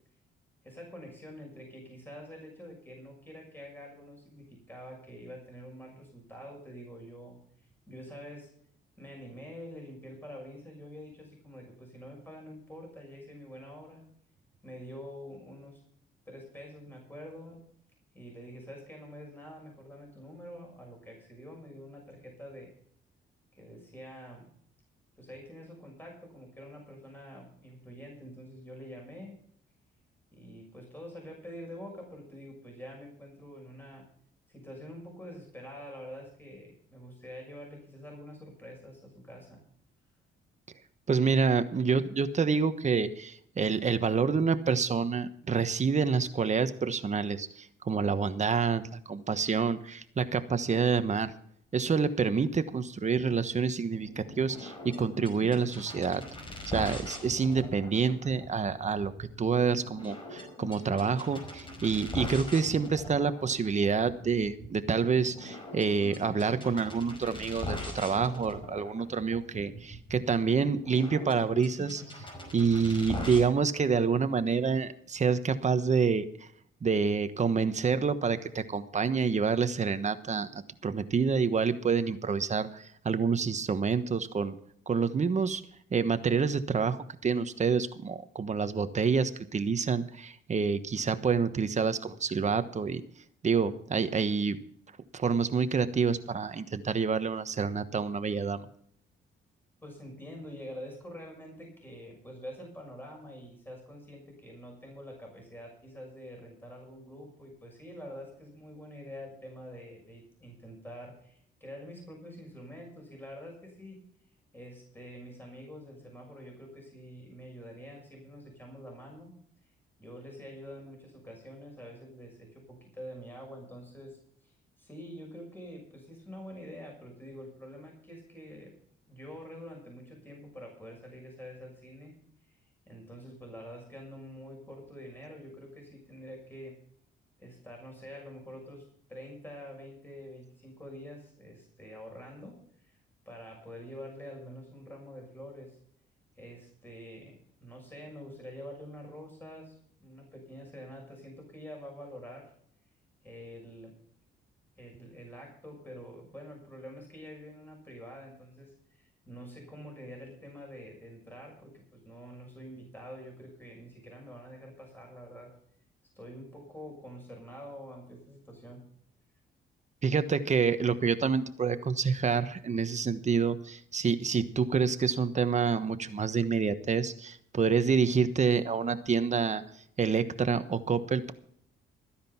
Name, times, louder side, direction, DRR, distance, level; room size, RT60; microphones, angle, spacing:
voice 1, 0.6-7.4 7.9-8.5 9.0-14.0 14.6-15.8 16.3-17.6 18.1-22.7 23.5-24.5 25.2-29.4 30.3-34.1 34.5-39.6 99.8-114.0 114.5-119.3 120.0-128.7 129.1-132.1 132.5-132.6 132.9-136.8 137.4-142.9 143.2-145.8 146.3-152.5 153.2-154.0 154.8-165.5 166.1-168.8, equal, 10° left, 0 dB, 6.5 m, -46 dB
voice 2, 41.1-51.3 51.7-56.2 56.7-76.5 76.8-84.6 84.9-85.6 85.9-93.0 93.4-94.6 95.1-98.7 170.0-181.3, right 5 dB, 35° right, 11 dB, 1.2 m, -28 dB
sound 1, 54.0-73.5, left 1 dB, 25° left, 5.3 m, -42 dB
14.5 x 10.0 x 5.7 m, 0.64 s
cardioid pair, 90°, 20 cm